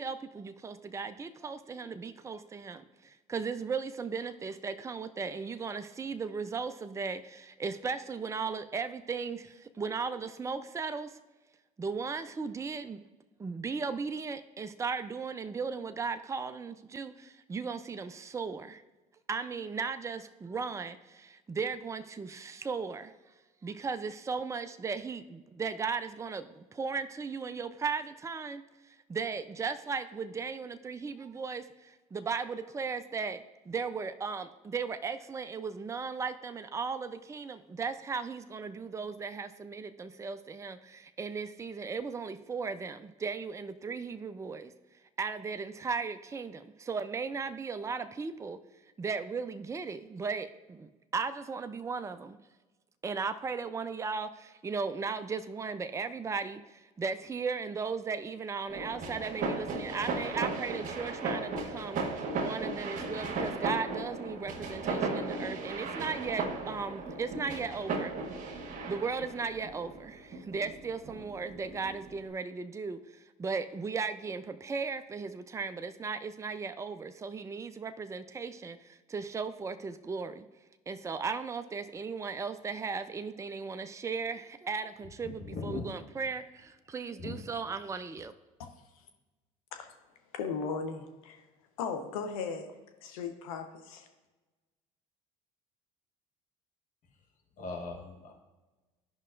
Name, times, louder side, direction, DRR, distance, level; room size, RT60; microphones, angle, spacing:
voice 1, 0.0-11.2 11.8-13.0 13.4-18.8 19.3-23.1 23.6-44.7 45.2-48.6 49.0-52.4 53.0-62.0 62.4-68.1 68.9-80.5 80.9-88.3, right 5 dB, 15° right, 10 dB, 0.5 m, -36 dB
sound 1, 58.7-72.2, right 3 dB, 50° right, 1.5 m, -36 dB
voice 2, 85.4-85.9 87.2-87.4 97.6-98.3, left 4 dB, 50° left, 0 dB, 1.3 m, -38 dB
voice 3, 90.3-91.4 91.8-92.7 93.0-94.0, left 5 dB, 85° left, 6 dB, 0.8 m, -36 dB
12.0 x 5.4 x 2.5 m, 1.2 s
hypercardioid pair, 65°, 17 cm